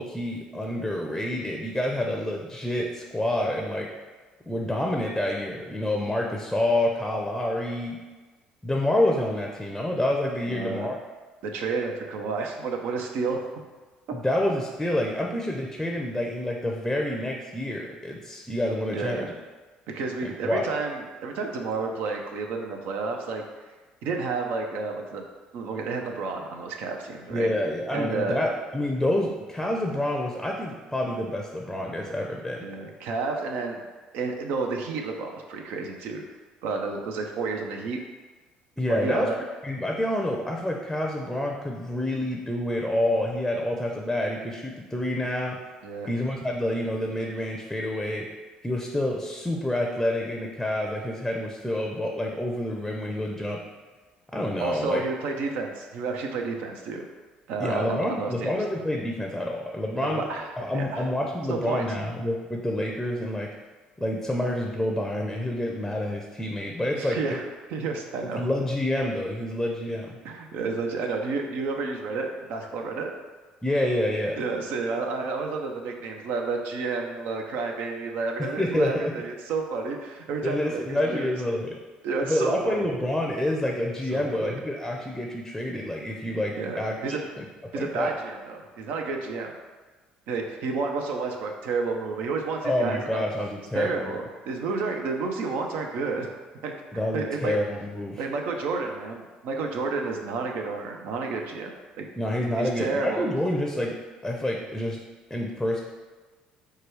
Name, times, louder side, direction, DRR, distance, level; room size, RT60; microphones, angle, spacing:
voice 1, 0.0-3.9 4.5-8.0 8.6-11.0 14.1-19.3 20.4-20.7 27.3-32.6 38.8-39.3 39.6-45.6 46.1-48.3 48.6-53.6 54.3-55.0 57.6-60.2 60.6-63.5 64.0-67.2 68.4-70.2 73.6-74.4 78.4-79.1 80.4-81.8 82.2-88.1 92.6-94.2 96.9-98.2 102.2-105.0 105.3-105.8, left 1 dB, 5° left, 0 dB, 0.6 m, -28 dB
voice 2, 10.4-10.9 11.4-13.4 18.9-19.3 19.9-23.4 24.0-25.2 25.5-27.5 27.9-28.5 32.6-33.8 34.1-36.2 36.6-38.0 38.9-39.4 45.8-46.1 54.6-57.1 57.5-58.6 60.0-61.1 61.5-61.9 66.9-67.4 67.7-68.5 70.2-73.2 74.3-81.4 82.0-82.9 84.1-84.6 86.6-87.2 87.7-89.5 90.3-93.3 93.7-96.3 96.6-96.7 97.1-97.6 98.2-102.1 102.6-103.3, right 4 dB, 75° right, 3 dB, 0.6 m, -30 dB
4.7 x 2.3 x 4.6 m, 1.3 s
supercardioid pair, 70°, 3 cm